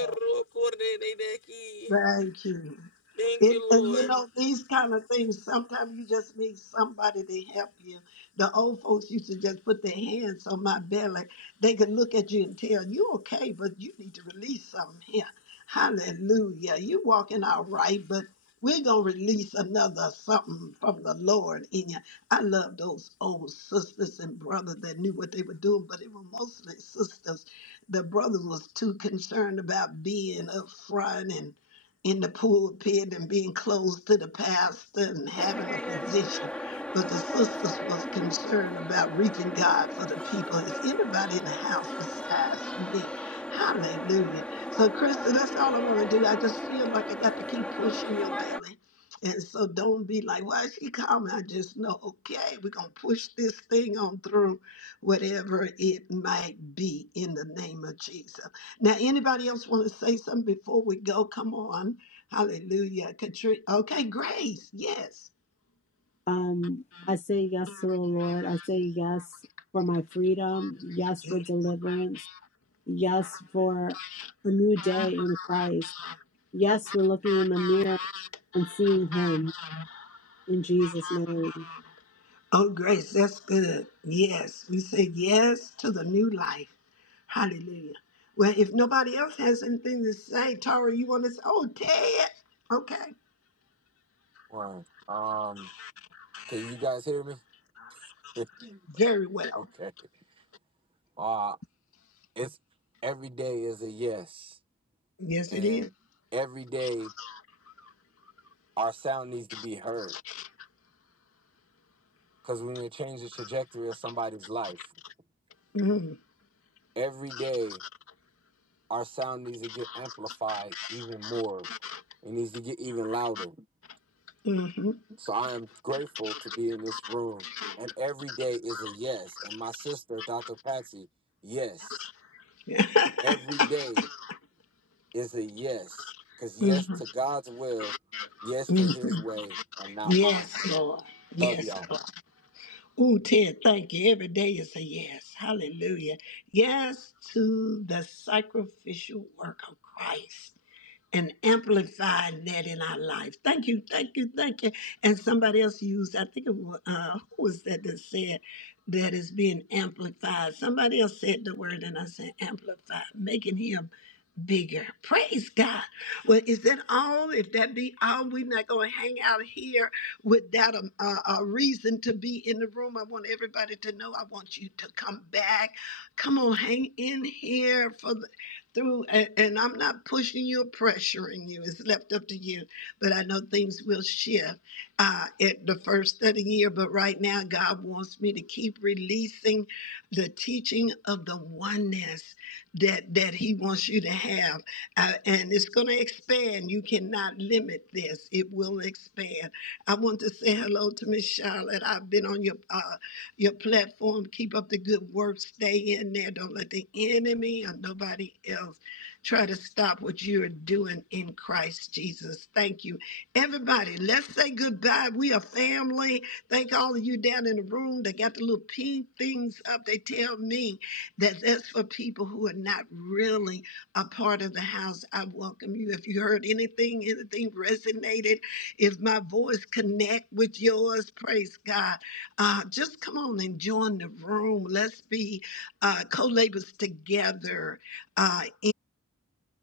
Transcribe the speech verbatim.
Thank you. Thank It, you, and you Lord. know, these kind of things, sometimes you just need somebody to help you. The old folks used to just put their hands on my belly. They could look at you and tell you okay, but you need to release something here. Hallelujah. You walking all right, but we're going to release another something from the Lord in you. I love those old sisters and brothers that knew what they were doing, but it were mostly sisters. The brothers was too concerned about being up front and in the pulpit and being close to the pastor and having a position. But the sisters was concerned about reaching God for the people. Is anybody in the house besides me? Hallelujah. So, Krista, that's all I want to do. I just feel like I got to keep pushing your belly. And so don't be like, why is she coming? I just know, okay, we're going to push this thing on through, whatever it might be, in the name of Jesus. Now, anybody else want to say something before we go? Come on. Hallelujah. Katrina. Okay, Grace. Yes. Um, I say yes to the Lord. I say yes for my freedom. Yes for deliverance. Yes for a new day in Christ. Yes for looking in the mirror and seeing Him. In Jesus' name. Oh, Grace, that's good. Yes. We say yes to the new life. Hallelujah. Well, if nobody else has anything to say, Tara, you want to say, oh, Ted. Okay. Well, um, can you guys hear me? Very well. Okay. Uh, it's every day is a yes, Yes, it is. and every day our sound needs to be heard because we need to change the trajectory of somebody's life. Mm-hmm. Every day our sound needs to get amplified even more. It needs to get even louder. Mm-hmm. So I am grateful to be in this room, and every day is a yes. And my sister, Doctor Patsy, yes. Every day is a yes. Because yes Mm-hmm. to God's will, yes to His Mm-hmm. way, and not mine. Yes, Lord. Love Yes, y'all. Lord. Ooh, Ted, thank you. Every day is a yes. Hallelujah. Yes to the sacrificial work of Christ and amplifying that in our life. Thank you, thank you, thank you. And somebody else used, I think it was, uh, who was that that said that is being amplified? Somebody else said the word and I said amplified, making Him bigger. Praise God. Well, is that all? If that be all, we're not going to hang out here without a, a, a reason to be in the room. I want everybody to know. I want you to come back. Come on, hang in here for the through. And, and I'm not pushing you or pressuring you. It's left up to you. But I know things will shift uh, at the first of the year. But right now, God wants me to keep releasing the teaching of the oneness that that He wants you to have, uh, and it's going to expand. You cannot limit this; it will expand. I want to say hello to Miss Charlotte. I've been on your uh, your platform. Keep up the good work. Stay in there. Don't let the enemy or nobody else try to stop what you're doing in Christ Jesus. Thank you, everybody. Let's say goodbye. We are family. Thank all of you down in the room. They got the little pink things up. They tell me that that's for people who are not really a part of the house. I welcome you. If you heard anything, anything resonated, if my voice connect with yours, praise God. Uh, just come on and join the room. Let's be uh, co-laborers together uh, in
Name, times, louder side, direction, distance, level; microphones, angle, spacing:
voice 1, 0.0-1.9 3.2-4.1 4.7-4.8, left 1 dB, 55° left, 4.6 m, -30 dB
voice 2, 1.9-2.9 3.4-18.3 18.6-31.5 32.0-48.7 49.2-65.1 66.9-67.1 67.7-67.9 68.2-68.7 69.1-69.2 70.6-70.7 71.2-71.4 71.9-72.4 73.2-73.3 73.9-74.3 74.8-76.2 76.9-77.0 77.2-78.3 78.5-80.2 80.8-81.8 82.5-86.7 87.3-88.0 88.4-92.3 92.7-93.1 95.8-95.9 96.3-96.7 97.8-97.9 98.2-98.3 98.9-99.7 105.2-105.9 107.3-107.4 109.5-109.7 110.1-110.5 113.4-113.5 115.7-116.2 119.8-120.0 120.3-120.4 120.7-122.0 123.4-123.5 124.4-125.0 126.3-126.4 126.9-127.0 127.4-127.8 128.7-128.8 130.2-130.3 132.7-134.4 136.6-137.0 137.8-141.6 141.9-142.0 142.6-150.5 150.8-163.9 164.4-238.7, left 3 dB, 85° left, 2.7 m, -28 dB
sound 1, 35.4-48.6, equal, 5° left, 3.2 m, -35 dB
voice 3, 66.3-69.2 69.7-72.2 72.9-74.0 74.4-75.8 76.5-78.0 78.5-79.5 80.5-81.6, left 1 dB, 35° left, 1.0 m, -27 dB
voice 4, 94.5-95.7 96.5-97.4 98.4-98.8 99.6-99.9 101.2-101.6 102.4-102.6 103.0-104.6 105.5-105.9 106.3-107.1 108.8-110.2 112.4-114.8 117.0-117.8 118.9-121.7 122.2-123.5 125.2-127.4 127.8-131.1 131.4-132.1 133.2-134.0 135.1-136.0 136.4-136.8 137.1-137.9 138.4-140.4 141.4-141.8, right 2 dB, 25° right, 1.5 m, -34 dB
head